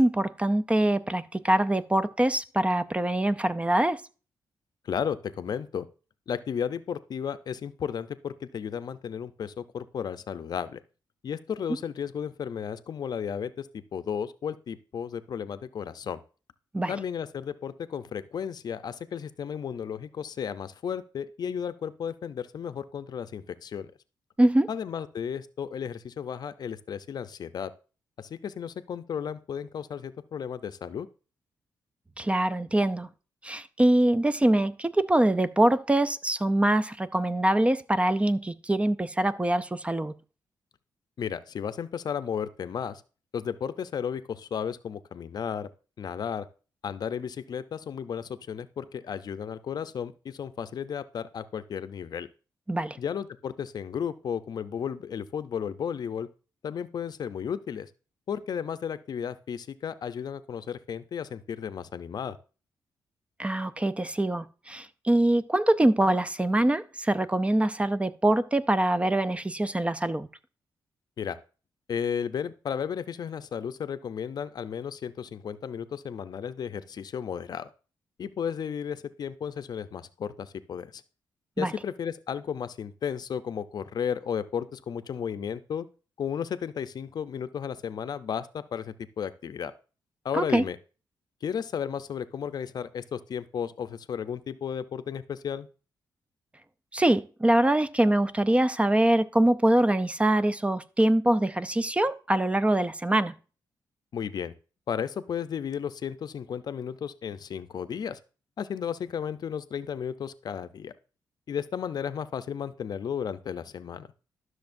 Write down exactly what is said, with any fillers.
Importante practicar deportes para prevenir enfermedades. Claro, te comento. La actividad deportiva es importante porque te ayuda a mantener un peso corporal saludable. Y esto reduce el riesgo de enfermedades como la diabetes tipo dos o el tipo de problemas de corazón. Vale, También el hacer deporte con frecuencia hace que el sistema inmunológico sea más fuerte y ayuda al cuerpo a defenderse mejor contra las infecciones. ujú, Además de esto, el ejercicio baja el estrés y la ansiedad. Así que si no se controlan pueden causar ciertos problemas de salud. claro, entiendo. Y decime, ¿qué tipo de deportes son más recomendables para alguien que quiere empezar a cuidar su salud? Mira, si vas a empezar a moverte más, los deportes aeróbicos suaves como caminar, nadar, andar en bicicleta son muy buenas opciones porque ayudan al corazón y son fáciles de adaptar a cualquier nivel. Vale, Ya los deportes en grupo, como el, bol- el fútbol o el voleibol, también pueden ser muy útiles, porque además de la actividad física, ayudan a conocer gente y a sentirte más animada. ah, ok, te sigo. ¿Y cuánto tiempo a la semana se recomienda hacer deporte para ver beneficios en la salud? Mira, el ver- para ver beneficios en la salud se recomiendan al menos ciento cincuenta minutos semanales de ejercicio moderado y puedes dividir ese tiempo en sesiones más cortas si puedes. Ya si Vale. prefieres algo más intenso como correr o deportes con mucho movimiento, con unos setenta y cinco minutos a la semana basta para ese tipo de actividad. Ahora Ok. dime, ¿quieres saber más sobre cómo organizar estos tiempos o sobre algún tipo de deporte en especial? Sí, la verdad es que me gustaría saber cómo puedo organizar esos tiempos de ejercicio a lo largo de la semana. Muy bien. Para eso puedes dividir los ciento cincuenta minutos en cinco días, haciendo básicamente unos treinta minutos cada día. Y de esta manera es más fácil mantenerlo durante la semana.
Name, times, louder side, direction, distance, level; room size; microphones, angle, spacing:
voice 1, 0.0-4.0 16.7-16.9 24.4-24.7 32.2-33.1 33.4-40.1 52.7-53.0 63.4-70.3 81.6-81.7 90.3-90.6 96.9-103.3, right 1 dB, 15° right, 0.5 m, -24 dB
voice 2, 4.8-5.9 6.3-10.8 11.2-16.2 16.9-23.9 24.7-27.7 28.2-31.1 41.2-43.0 43.3-45.7 46.0-46.5 46.8-52.3 53.0-56.3 56.6-57.9 58.3-62.4 71.2-71.4 71.9-77.7 78.2-81.0 81.6-85.9 86.2-89.7 90.2-90.8 91.4-95.7 104.1-104.5 104.9-108.2 108.6-110.9 111.5-114.1, left 7 dB, 60° left, 0.6 m, -34 dB
12.5 x 6.3 x 2.6 m
cardioid pair, 75°, 8 cm